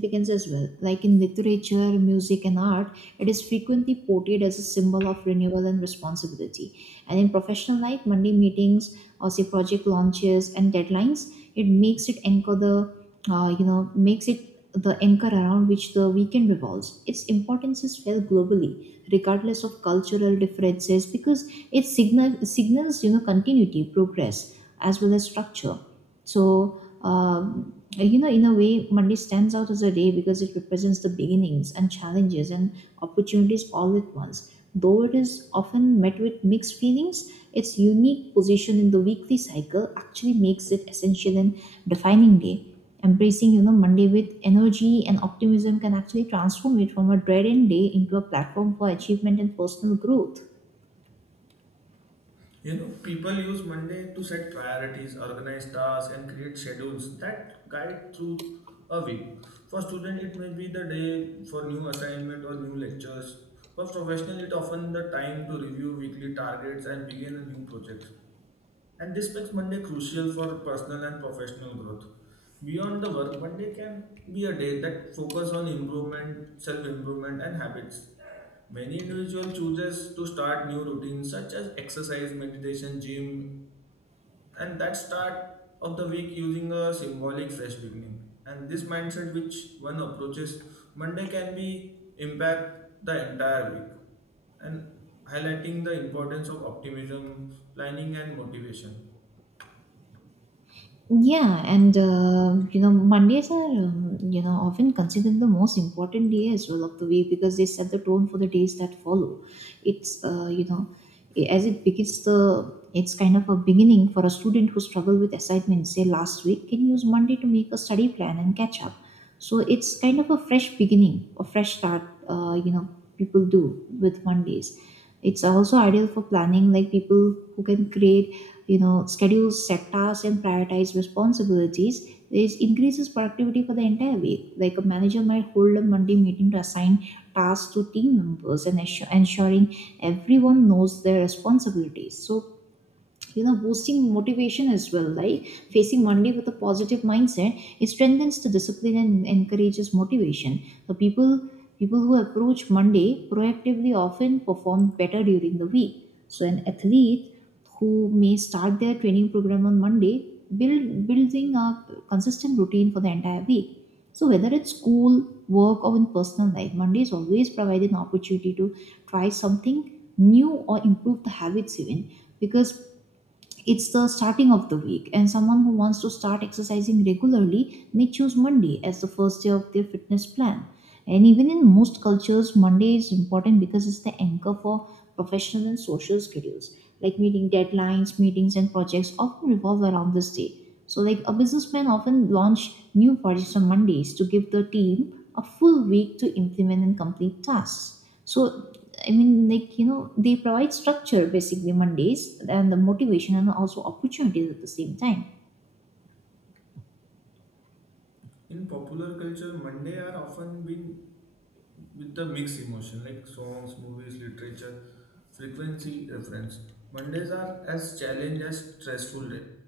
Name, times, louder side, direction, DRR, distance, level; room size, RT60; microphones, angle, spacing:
voice 1, 0.0-12.9 13.2-14.4 14.7-25.8 26.3-34.4 34.7-39.9 40.1-42.6 43.0-50.3 100.7-122.9 123.2-142.4 143.4-151.4 151.8-155.9 156.3-157.2 157.7-160.2 160.5-163.7 164.1-169.8 170.2-172.7 173.7-186.7 187.0-190.5 190.9-195.1 195.3-197.9 198.3-198.6 198.9-205.2, right 2 dB, 20° right, 11 dB, 0.5 m, -21 dB
voice 2, 52.6-58.5 58.9-63.4 63.8-68.0 69.0-72.0 72.6-83.5 84.5-85.5 85.8-91.9 92.2-93.8 94.6-94.8 95.3-97.4 97.8-99.0 208.5-211.0 211.8-214.8 215.4-216.6 216.9-219.4, right 1 dB, 40° right, 4 dB, 3.5 m, -33 dB
25.5 x 9.1 x 4.9 m, 0.84 s
wide cardioid pair, 45°, 33 cm